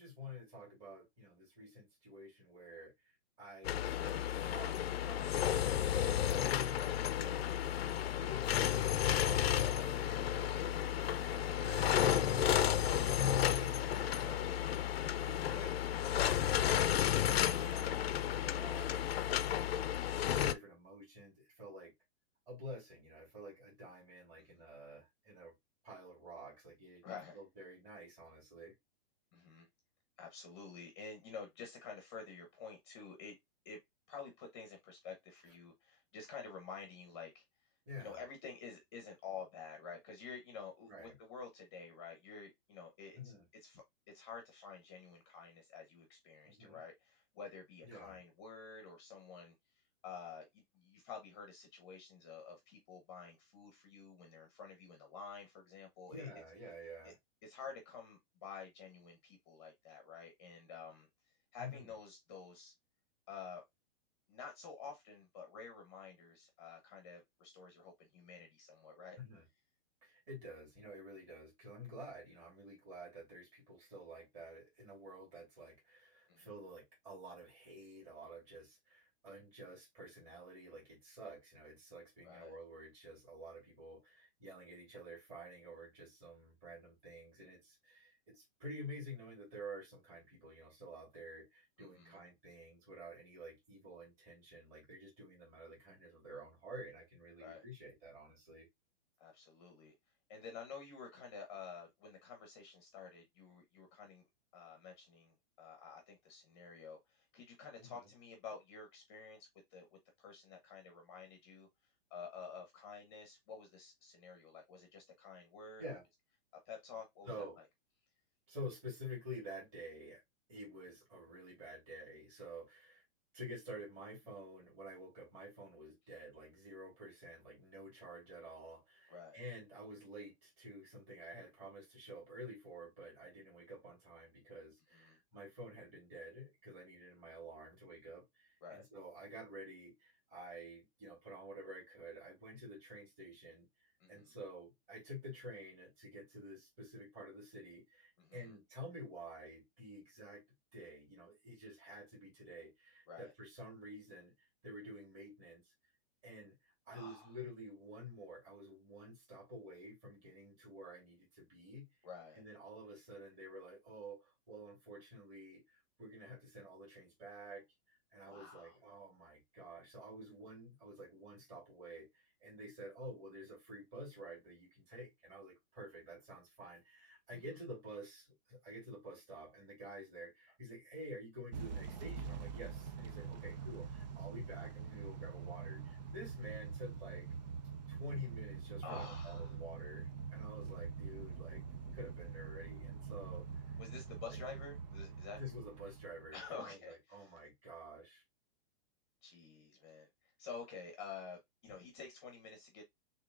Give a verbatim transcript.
just wanted to talk about, you know, this recent situation where I different emotions. It felt like a blessing, you know. I felt like a diamond, like in a in a pile of rocks. Like it, it Right. felt very nice, honestly. hmm Absolutely. And you know, just to kind of further your point too, it it probably put things in perspective for you, just kind of reminding you like, you know, Yeah, everything is isn't all bad, right? Because you're, you know, w- with right. the world today, right? You're, you know, it- it's hmm it's f- it's hard to find genuine kindness as you experienced it, hmm right? Whether it be a Yeah. kind word or someone uh you, you've probably heard of situations of, of people buying food for you when they're in front of you in the line, for example. It, it's Yeah, yeah, it, yeah. it's hard to come by genuine people like that, right? And um having hmm those those uh not so often but rare reminders uh kind of restores your hope in humanity somewhat, right? hmm It does, you know, it really does. Because I'm glad, you know, I'm really glad that there's people still like that in a world that's like hmm filled with like a lot of hate, a lot of just unjust personality. Like it sucks, you know, it sucks being in a Right. world where it's just a lot of people yelling at each other, fighting over just some random things. And it's it's pretty amazing knowing that there are some kind people, you know, still out there doing hmm kind things without any like evil intention. Like they're just doing them out of the kindness of their own heart. And I can really Right. appreciate that, honestly. Absolutely. And then I know you were kind of uh when the conversation started, you were you were kind of uh mentioning uh I I think the scenario. Could you kind of talk to hmm me about your experience with the with the person that kind of reminded you uh, uh of kindness? What was this scenario like? Was it just a kind word, Yeah. just a pep talk? What was that So like? So specifically that day, it was a really bad day. So to get started, my phone, when I woke up, my phone was dead, like zero percent, like no charge at all. Right. And I was late to something I had promised to show up early for, but I didn't wake up on time because hmm my phone had been dead because I needed my alarm to wake up. And Right. so I got ready. I, you know, put on whatever I could. I went to the train station. And hmm so I took the train to get to this specific part of the city. hmm And tell me why the exact day, you know, it just had to be today that Right. for some reason they were doing maintenance. And I was literally one more, I was one stop away from getting to where I needed to be. And Right. then all of a sudden they were like, oh, well, unfortunately, we're going to have to send all the trains back. And I was like, Wow. oh my gosh. So I was one, I was like one stop away. And they said, oh, well, there's a free bus ride that you can take. And I was like, perfect. That sounds fine. I get to hmm the bus, I get to the bus stop, and the guy's there. He's like, "Hey, are you going to the next station?" I'm like, "Yes." And he's like, "Okay, cool. I'll be back. I'm gonna go grab a water." This man took like twenty minutes just for like a bottle of water, and I was like, "Dude, like we could have been there already." And so, Was this the bus like, driver? Is, is that this was a bus driver, and I was okay? like, "Oh my gosh." Jeez, man. So okay, uh, you know, he takes twenty minutes to get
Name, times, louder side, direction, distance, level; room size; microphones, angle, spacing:
voice 1, 0.0-3.1 3.4-10.6 15.2-19.9 20.2-21.9 22.5-25.5 25.8-28.7 37.9-38.2 40.9-41.2 43.1-43.4 46.4-46.8 47.8-48.2 56.1-57.1 61.6-61.9 69.2-69.4 70.0-98.7 107.8-108.0 115.8-116.0 117.2-117.6 118.5-120.2 120.5-123.0 123.3-143.7 144.1-150.4 150.7-154.3 154.6-155.7 156.2-156.5 156.9-161.9 162.3-187.3 187.9-193.6 194.2-194.4 195.4-198.2, equal, 25° right, 3.2 m, -51 dB
sound 1, 3.6-20.5, left 10 dB, 65° left, 0.6 m, -32 dB
voice 2, 27.0-27.4 29.3-29.7 30.2-33.4 33.6-33.8 34.1-37.4 38.0-43.3 43.6-43.8 44.1-56.3 57.0-57.1 57.4-62.7 63.3-63.6 64.3-69.2 76.3-76.5 82.2-82.6 91.8-92.2 97.4-97.6 99.2-99.9 100.3-104.2 104.5-111.7 112.1-116.0 116.6-117.6 129.1-129.4 134.9-135.2 138.6-138.8 144.0-144.3 148.2-148.6 153.1-153.3 156.9-157.3 162.0-162.4 168.2-168.8 177.3-177.4 188.8-189.6 193.8-195.4 196.3-197.4 199.2-202.8, left 5 dB, 25° left, 0.8 m, -50 dB
Motor vehicle (road) / Engine starting / Accelerating revving vroom, 181.5-196.5, right 6 dB, 45° right, 0.4 m, -44 dB
6.6 x 3.0 x 2.4 m
hypercardioid pair, 175°, 32 cm